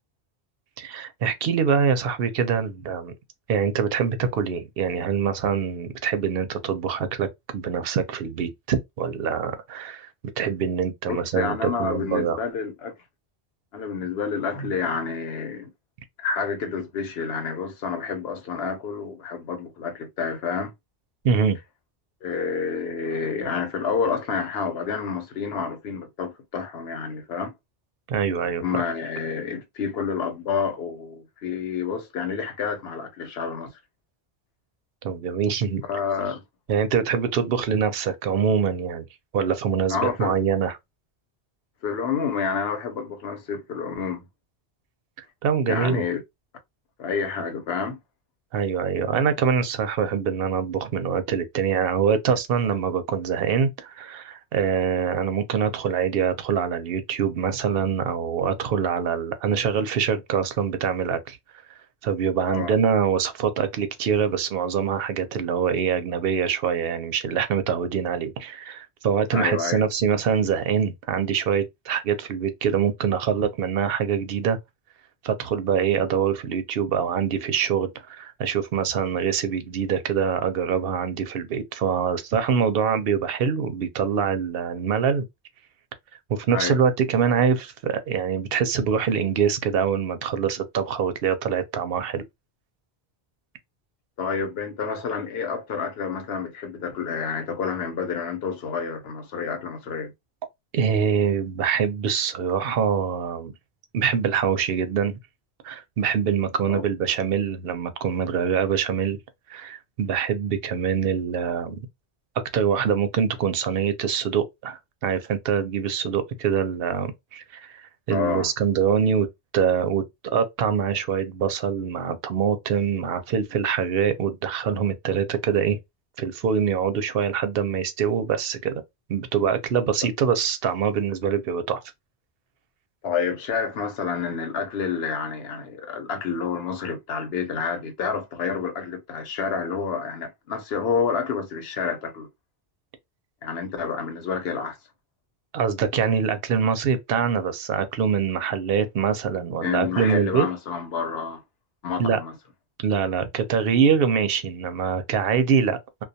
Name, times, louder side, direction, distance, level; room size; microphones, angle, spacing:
voice 1, 0.8-3.1 3.5-7.3 7.5-10.1 10.4-12.4 21.2-21.6 28.1-28.6 35.0-35.8 36.7-39.1 39.3-40.8 45.4-46.1 48.5-61.4 62.0-74.6 75.2-85.3 86.3-92.2 100.7-103.5 103.9-105.2 105.6-109.2 109.5-111.8 112.5-119.3 119.5-125.8 126.2-128.8 129.1-131.8 145.5-150.5 152.0-152.2 152.8-156.0, right 7 dB, 70° right, 0.7 m, -24 dB
voice 2, 11.1-12.9 13.7-15.7 16.2-20.7 22.2-27.5 28.6-33.7 35.9-36.4 39.9-40.4 41.8-44.2 45.7-46.2 47.0-48.0 62.4-62.8 69.3-69.8 86.5-86.8 94.2-100.1 106.7-106.8 118.1-118.5 133.0-142.3 143.4-144.8 149.6-151.4 151.8-152.3, left 6 dB, 75° left, 0.9 m, -29 dB
2.2 x 2.2 x 2.7 m
omnidirectional pair, 1.1 m